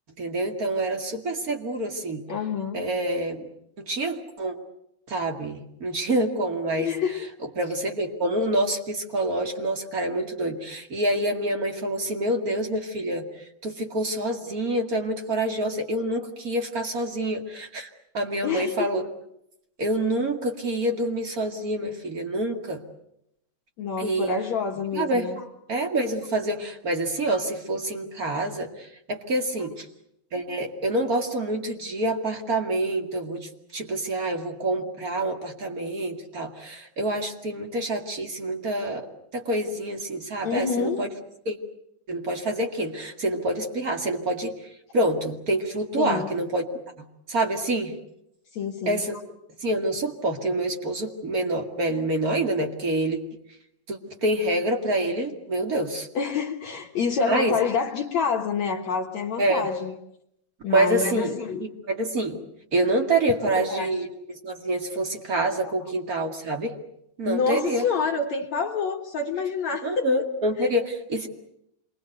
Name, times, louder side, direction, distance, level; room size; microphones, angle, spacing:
voice 1, 0.2-2.2 2.7-3.4 3.8-4.5 5.1-6.9 7.6-17.9 18.1-19.0 19.8-22.8 24.0-24.3 24.9-25.3 25.7-29.8 30.3-39.1 39.3-41.1 41.4-41.6 42.1-44.5 44.9-46.6 47.3-47.9 48.8-49.2 49.6-53.2 53.9-56.1 57.3-57.6 59.4-59.7 60.7-62.4 62.7-66.7 67.2-67.8 69.8-71.3, right 1 dB, 40° right, 1.2 m, -27 dB
voice 2, 2.3-2.9 6.8-7.3 18.4-18.9 23.8-25.4 40.4-41.1 46.0-46.3 48.5-49.0 56.1-60.0 60.6-61.6 63.5-63.9 67.2-70.1, left 5 dB, 65° left, 1.8 m, -27 dB
27.5 x 22.5 x 8.0 m
omnidirectional pair, 5.1 m